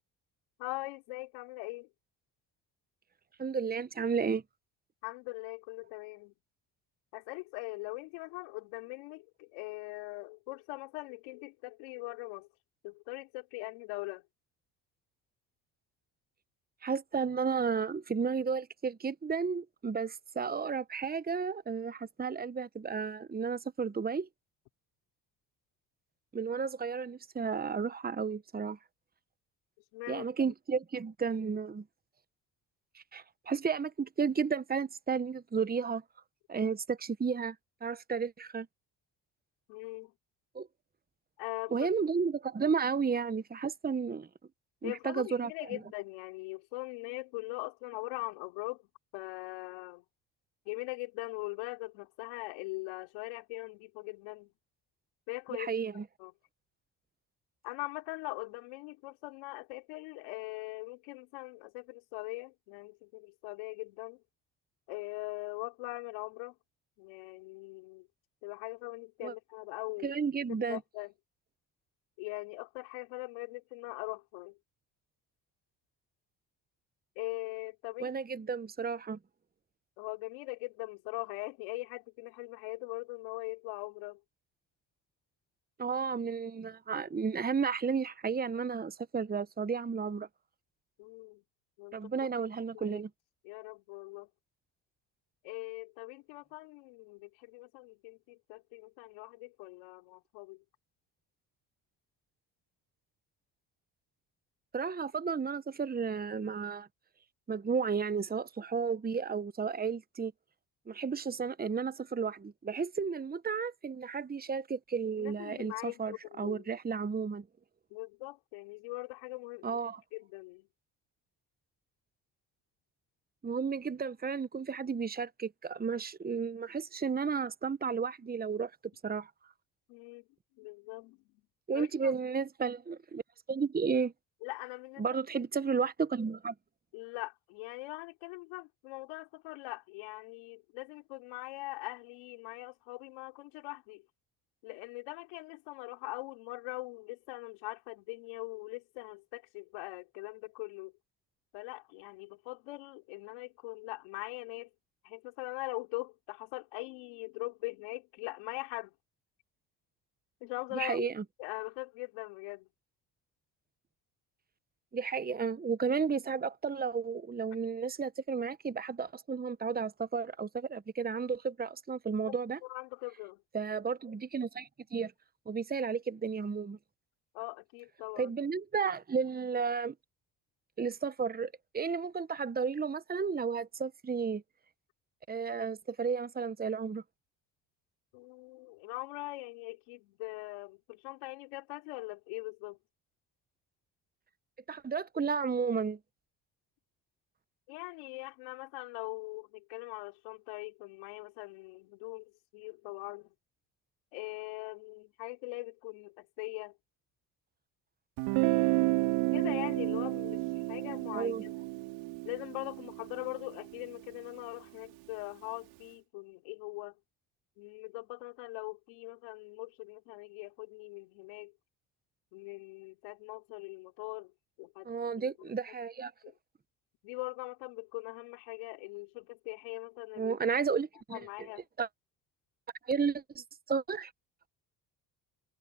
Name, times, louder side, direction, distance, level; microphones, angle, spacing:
voice 1, 0.6-1.9 5.0-6.3 7.1-12.5 12.8-14.2 29.9-30.2 39.7-40.1 41.4-41.7 44.8-48.8 49.1-50.0 50.6-54.5 55.3-55.7 56.2-56.3 57.6-64.2 64.9-66.5 67.0-68.1 68.4-70.1 70.7-71.1 72.2-74.6 77.1-78.1 80.0-84.2 91.0-91.4 91.8-92.0 92.7-93.0 93.4-94.3 95.4-100.6 115.2-116.6 117.9-119.8 120.1-120.7 129.9-130.2 130.6-131.4 131.7-132.1 134.4-135.1 136.9-144.0 144.6-150.9 151.5-154.7 155.0-158.9 160.4-161.1 161.4-162.7 172.3-173.4 177.3-178.3 188.1-192.8 197.7-203.3 204.1-206.7 209.3-211.5 212.2-217.0 217.6-221.5 222.3-224.3 224.6-224.9 225.2-225.6 226.2-226.3 227.0-230.4 231.1-231.6, left 23 dB, 85° left, 4.9 m, -41 dB
voice 2, 3.4-4.4 16.8-24.3 26.3-28.8 30.1-31.8 32.9-36.0 36.5-37.6 37.8-38.7 40.5-40.7 41.7-44.3 44.8-45.5 55.6-56.1 69.2-69.3 70.0-70.8 78.0-79.2 85.8-90.3 91.9-93.1 104.7-106.9 107.5-110.3 110.9-117.4 119.6-120.0 123.4-128.7 129.0-129.3 131.7-133.2 133.5-134.1 135.0-136.5 160.7-161.2 164.9-172.6 173.5-175.1 175.5-176.8 178.2-179.9 180.8-184.4 185.3-187.0 194.7-196.0 211.1-211.4 224.8-226.1 230.2-231.5 231.8-231.9 232.8-234.1, right 5 dB, 20° right, 1.1 m, -33 dB
Guitar, 208.2-213.9, right 22 dB, 85° right, 3.9 m, -31 dB
supercardioid pair, 70°, 45 cm